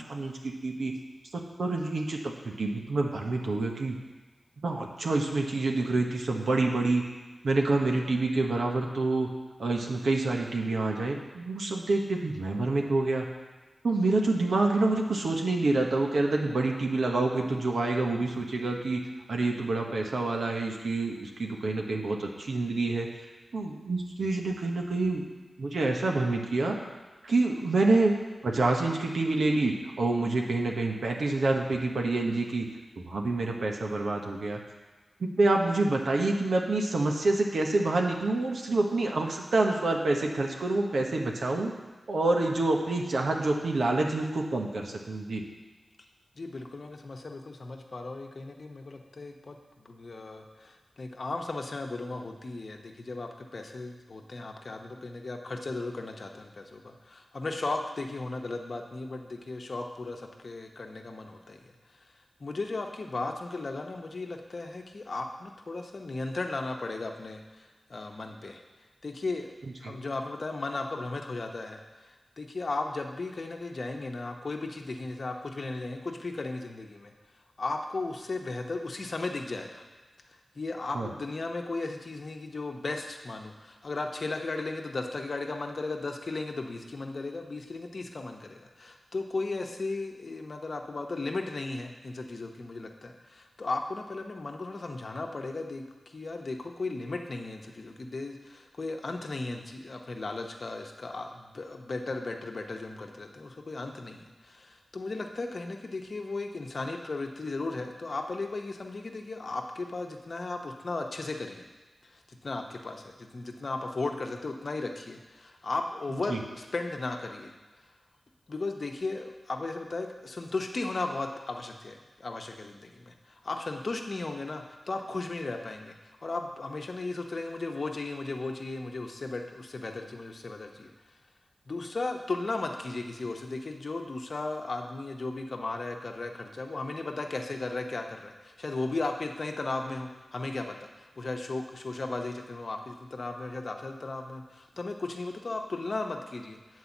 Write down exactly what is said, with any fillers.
पचपन इंच की टीवी, सत्तर इंच तक की टीवी, तो मैं भ्रमित हो गया कि इतना अच्छा इसमें चीज़ें दिख रही थी सब बड़ी-बड़ी। मैंने कहा मेरी टीवी के बराबर तो अ, इसमें कई सारी टीवियाँ आ जाएँ। वो सब देख के भी मैं भ्रमित हो गया। तो मेरा जो दिमाग है ना मुझे कुछ सोचने नहीं दे रहा था। वो कह रहा था कि बड़ी टीवी लगाओगे तो जो आएगा वो भी सोचेगा कि अरे ये तो बड़ा पैसा वाला है, इसकी इसकी तो कहीं न कहीं बहुत अच्छी ज़िंदगी है। तो इस चीज़ ने कहीं न कहीं मुझे ऐसा भ्रमित किया कि मैंने पचास इंच की टीवी ले ली और वो मुझे कहीं न कहीं पैंतीस हज़ार रुपए की पड़ी एलजी की, तो वहाँ भी मेरा पैसा बर्बाद हो गया। कृपया आप मुझे बताइए कि मैं अपनी इस समस्या से कैसे बाहर निकलूँ और सिर्फ़ अपनी आवश्यकता अनुसार पैसे खर्च करूँ, पैसे बचाऊँ और जो अपनी चाहत, जो अपनी लालच है उनको कम कर सकूँ? जी। जी, बिल्कुल, मैं आपकी समस्या बिल्कुल समझ पा रहा हूँ। ये कहीं न कहीं मेरे को लगता है एक बहुत अ, एक आम समस्या मैं बोलूँगा होती ही है। देखिए, जब आपके पैसे होते हैं आपके हाथ में तो कहीं न कहीं आप खर्चा ज़रूर करना चाहते हैं उन पैसों का। अपने शौक देखिए होना गलत बात नहीं है, बट देखिए शौक पूरा सबके करने का मन होता ही है। मुझे जो आपकी बात सुन के लगा ना, मुझे ये लगता है कि आप ना थोड़ा-सा नियंत्रण लाना पड़ेगा अपने अ, मन पे। देखिए, जी। अब जो आपने बताया मन आपका भ्रमित हो जाता है। देखिए, आप जब भी कहीं न कहीं जाएँगे ना, आप कोई भी चीज़ देखेंगे, जैसे आप कुछ भी लेने जाएँगे, कुछ भी करेंगे ज़िंदगी में, आपको उससे बेहतर उसी समय दिख जाएगा। ये आप हाँ, दुनिया में कोई ऐसी चीज़ नहीं कि जो बेस्ट मानो। अगर आप छह लाख की गाड़ी लेंगे तो दस लाख की गाड़ी का मन करेगा, दस की लेंगे तो बीस की मन करेगा, बीस की लेंगे तीस का मन करेगा। तो कोई ऐसी ए, मैं अगर आपको बात बताऊँ लिमिट नहीं है इन सब चीज़ों की मुझे लगता है। तो आपको ना पहले अपने मन को थोड़ा समझाना पड़ेगा देख कि यार देखो कोई लिमिट नहीं है इन सब चीज़ों की, दे कोई अंत नहीं है इन चीज़ अपने लालच का, इसका ब बेटर, बेटर, बेटर जो हम करते रहते हैं उसका कोई अंत नहीं है। तो मुझे लगता है कहीं न कहीं देखिए वो एक इंसानी प्रवृत्ति ज़रूर है। तो आप पहले एक बार ये समझिए कि देखिए आपके पास जितना है आप उतना अच्छे से करिए। जितना आपके पास है, जित जितना आप अफ़ोर्ड कर सकते हो उतना ही रखिए। आप ओवर जी। स्पेंड ना करिए। बिकॉज़ देखिए आपको जैसे बताया संतुष्टि होना बहुत आवश्यक है आवश्यक है ज़िंदगी में। आप संतुष्ट नहीं होंगे ना तो आप खुश भी नहीं रह पाएँगे और आप हमेशा ना ये सोचते रहेंगे मुझे वो चाहिए, मुझे वो चाहिए, मुझे उससे बेट उससे बेहतर चाहिए, मुझे उससे बेहतर चाहिए। दूसरा, तुलना मत कीजिए किसी और से। देखिए जो दूसरा आदमी है, जो भी कमा रहा है, कर रहा है खर्चा, वो हमें नहीं पता कैसे कर रहा है, क्या कर रहा है। शायद वो भी आपके इतना ही तनाव में हो, हमें क्या पता। वो शायद शौक शोशाबाजी के चक्कर में वो आपके जितने तनाव में हो, शायद आपसे ज़्यादा तनाव में हो। तो हमें कुछ नहीं पता, तो आप तुलना मत कीजिए।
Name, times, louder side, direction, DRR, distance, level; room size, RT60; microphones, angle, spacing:
voice 1, 0.1-0.9 1.6-4.0 4.6-7.0 7.4-9.3 9.6-13.3 13.8-19.0 19.3-23.1 23.5-25.2 25.6-26.9 27.2-28.1 28.4-32.7 33.0-34.6 35.2-41.7 42.1-45.4 69.8-69.9 80.9-81.1 116.1-116.4, right 2 dB, 80° right, 1 dB, 1.1 m, -27 dB
voice 2, 46.4-49.6 49.8-61.6 62.4-68.6 69.0-69.5 69.8-72.1 72.4-77.1 77.6-79.8 80.5-111.7 112.0-117.5 118.5-123.1 123.4-130.9 131.7-146.8, left 3 dB, 60° left, 3 dB, 0.9 m, -36 dB
8.0 x 4.7 x 7.1 m, 1.3 s
cardioid pair, 50°, 0 cm